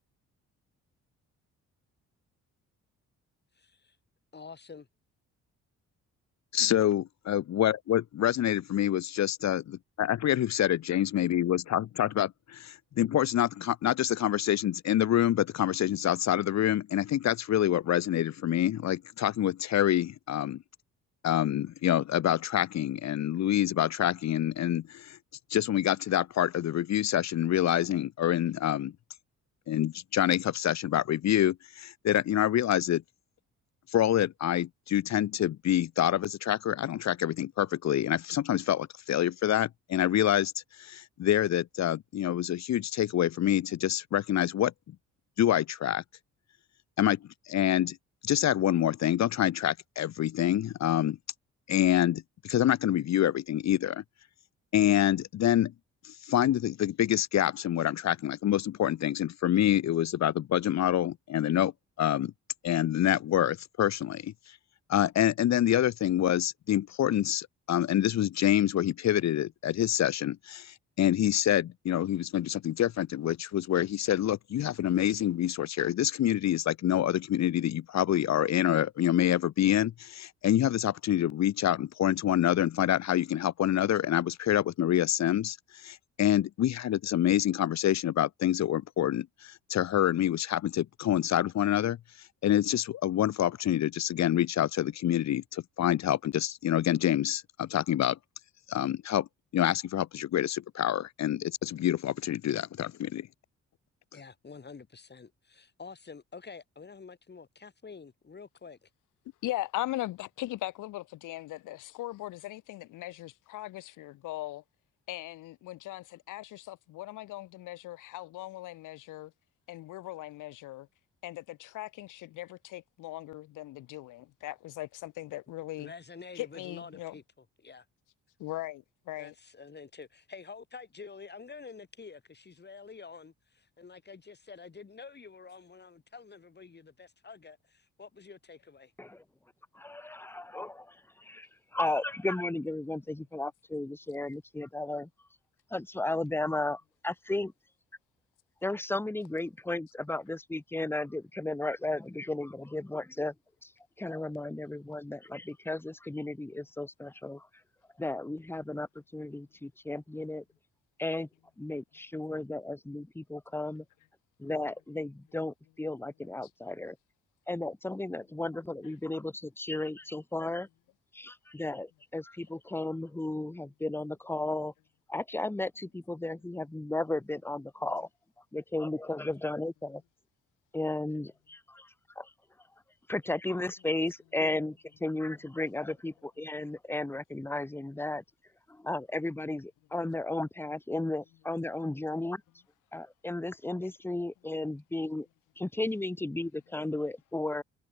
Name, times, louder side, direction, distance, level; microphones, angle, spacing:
voice 1, 4.3-4.9 104.1-108.9 125.8-127.9 129.2-138.9, left 5 dB, 35° left, 7.5 m, -48 dB
voice 2, 6.5-9.6 10.1-12.6 13.0-20.6 21.2-25.2 25.5-28.9 29.7-33.0 33.9-40.5 40.8-44.9 45.4-46.0 47.0-47.2 47.5-48.0 48.2-51.2 51.7-54.0 54.7-55.7 56.3-61.7 62.0-62.3 62.6-64.3 64.9-85.6 85.8-92.0 92.4-98.2 98.7-99.3 99.5-103.3, left 11 dB, 60° left, 1.3 m, -26 dB
voice 3, 109.4-114.6 115.1-119.3 119.7-120.9 121.2-125.9 126.4-127.2 128.4-129.3, left 16 dB, 90° left, 2.1 m, -39 dB
voice 4, 139.7-145.1 145.7-147.5 148.6-153.3 153.6-153.7 154.0-157.5 158.0-160.4 161.0-161.3 161.6-163.8 164.4-167.0 167.5-170.7 171.1-174.7 175.1-178.1 178.5-180.0 180.7-182.3 183.1-188.2 188.7-192.4 192.9-195.3 195.6-197.6, left 2 dB, 10° left, 1.2 m, -34 dB
cardioid pair, 90°, 30 cm